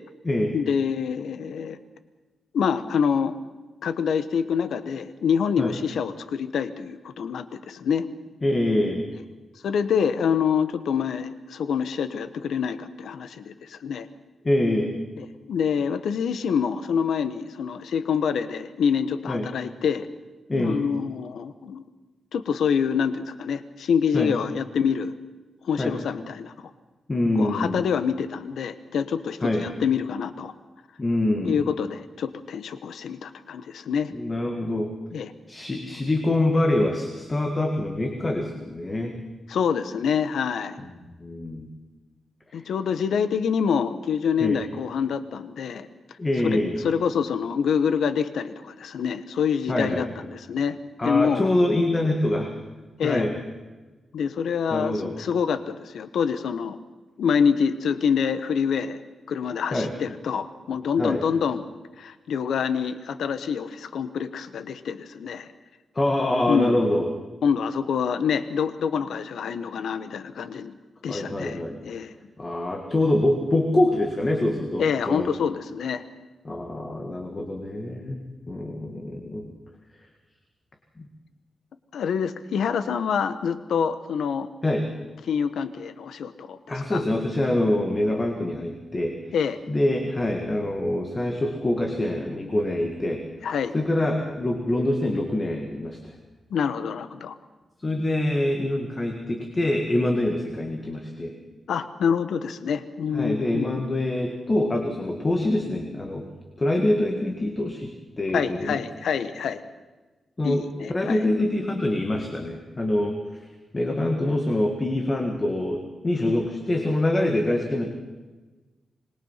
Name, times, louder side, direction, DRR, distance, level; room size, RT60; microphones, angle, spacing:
voice 1, 0.5-1.8 2.5-3.3 3.8-8.1 9.6-14.1 15.2-20.1 20.5-21.8 22.3-25.1 25.6-26.7 27.4-30.5 31.4-34.1 35.1-35.3 39.5-40.8 42.5-45.9 46.8-50.8 51.0-51.5 53.0-53.2 54.1-56.8 57.2-59.0 59.3-61.7 62.0-65.5 66.5-66.8 67.4-70.8 71.0-72.1 74.8-76.0 81.9-84.5 85.3-87.0 89.3-89.6 93.4-93.7 96.5-97.3 101.7-103.8 108.3-109.6 110.4-111.3, left 7 dB, 80° left, 12 dB, 1.2 m, -26 dB
voice 2, 8.4-9.1 14.4-15.0 19.3-19.4 20.5-20.8 24.1-24.3 25.8-26.0 27.1-27.8 29.4-29.7 31.0-31.6 34.1-34.9 35.5-39.2 40.8-40.9 41.2-41.7 42.5-42.7 44.4-44.6 46.2-46.8 49.7-50.1 51.0-52.5 53.0-53.3 54.7-55.1 59.7-59.9 61.0-61.2 65.9-67.1 71.1-71.8 72.4-75.3 76.4-78.2 78.5-79.5 81.0-81.1 84.6-84.9 86.7-89.1 89.7-93.2 93.7-96.2 97.8-101.3 103.1-106.2 106.6-107.9 108.2-108.8 110.4-110.6 110.9-113.2 113.7-117.9, left 1 dB, 20° left, 3 dB, 1.9 m, -25 dB
26.0 x 21.0 x 5.8 m, 1.2 s
wide cardioid pair, 175°, 0 cm